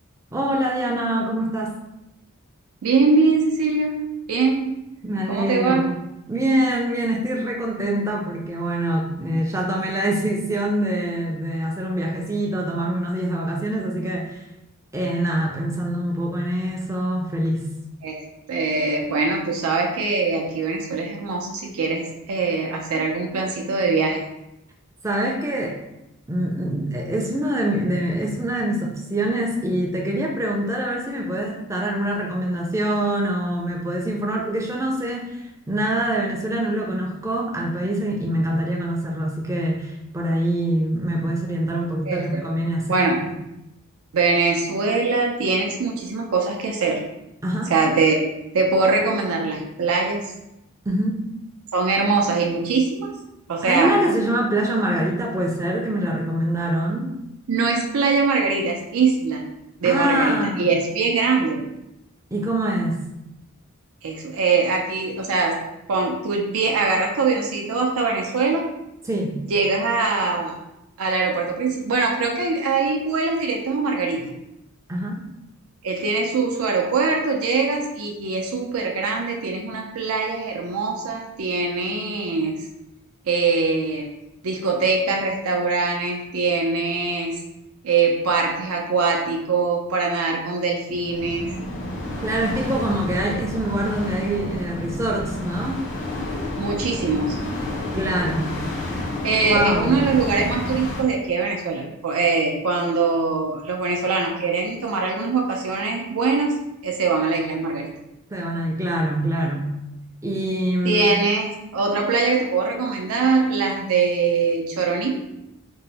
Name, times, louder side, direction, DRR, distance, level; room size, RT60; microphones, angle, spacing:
voice 1, 0.3-1.8 5.0-6.0 6.3-14.4 14.9-17.6 25.0-25.8 26.3-43.3 47.4-47.7 50.9-51.2 53.7-57.1 59.8-60.7 62.3-63.0 69.0-69.4 74.9-75.2 92.2-95.8 97.9-98.6 99.4-100.1 108.3-109.7 110.2-111.1, right 1 dB, 15° right, 0 dB, 0.3 m, -24 dB
voice 2, 2.8-4.0 4.3-4.7 5.3-6.0 18.0-18.2 18.5-24.2 42.1-42.4 42.9-43.2 44.1-47.0 47.7-48.2 48.5-50.2 51.7-53.1 53.5-53.9 57.5-59.4 59.8-61.6 64.0-65.6 65.9-68.6 69.5-70.6 71.0-74.3 75.8-82.6 83.3-84.1 84.4-87.3 87.8-91.5 96.6-97.4 99.2-106.5 106.8-107.9 110.8-115.2, right 4 dB, 75° right, 1 dB, 0.4 m, -22 dB
sound 1, 90.9-101.0, left 1 dB, 55° left, 0.6 m, -30 dB
2.7 x 2.0 x 3.9 m, 0.89 s
head